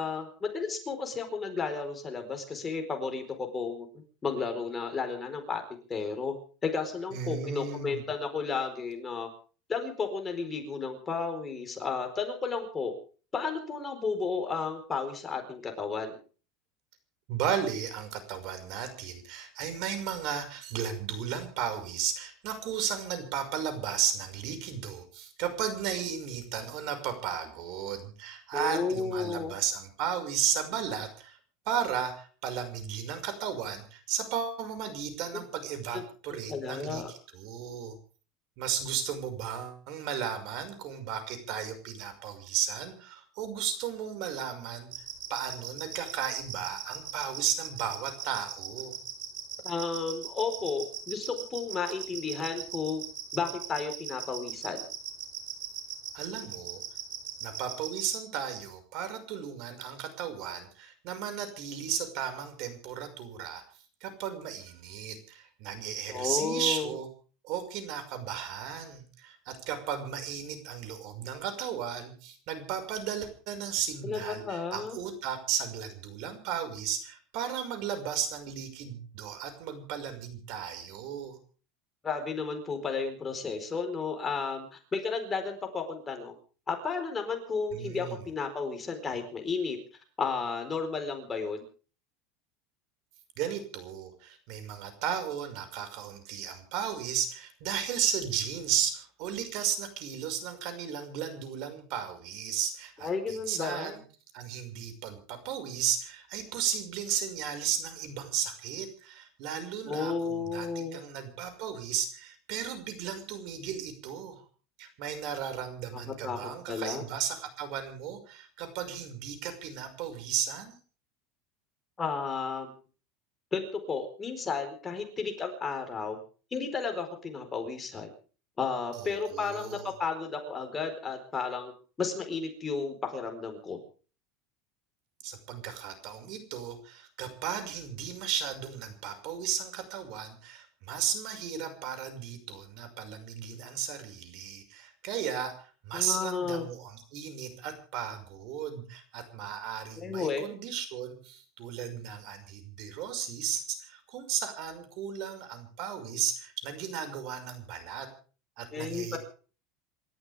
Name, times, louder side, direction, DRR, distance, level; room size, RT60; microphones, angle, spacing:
voice 1, 0.0-5.6 5.9-6.3 6.6-9.3 9.7-12.9 13.3-16.2 28.5-29.6 35.9-36.0 36.5-37.1 49.6-53.0 53.3-54.8 66.1-66.9 74.0-75.0 82.0-86.3 86.7-89.8 90.2-91.6 103.0-104.0 109.8-111.0 116.1-116.4 116.7-117.0 122.0-122.7 123.5-126.2 126.5-128.1 128.6-131.7 132.0-133.8 145.9-146.7 150.0-150.5 158.7-159.2, left 5 dB, 15° left, 4 dB, 4.6 m, -33 dB
voice 2, 7.1-8.0 17.3-31.4 31.7-38.0 38.6-44.9 45.3-49.0 56.1-56.8 57.4-67.1 67.4-81.4 87.7-88.2 93.4-104.0 104.3-114.4 114.8-120.8 128.9-129.9 135.2-158.1 158.6-159.2, right 8 dB, 55° right, 9 dB, 5.8 m, -34 dB
sound 1, 44.9-58.2, right 13 dB, 80° right, 7.9 m, -38 dB
28.5 x 14.0 x 3.6 m, 0.39 s
supercardioid pair, 155°, 0 cm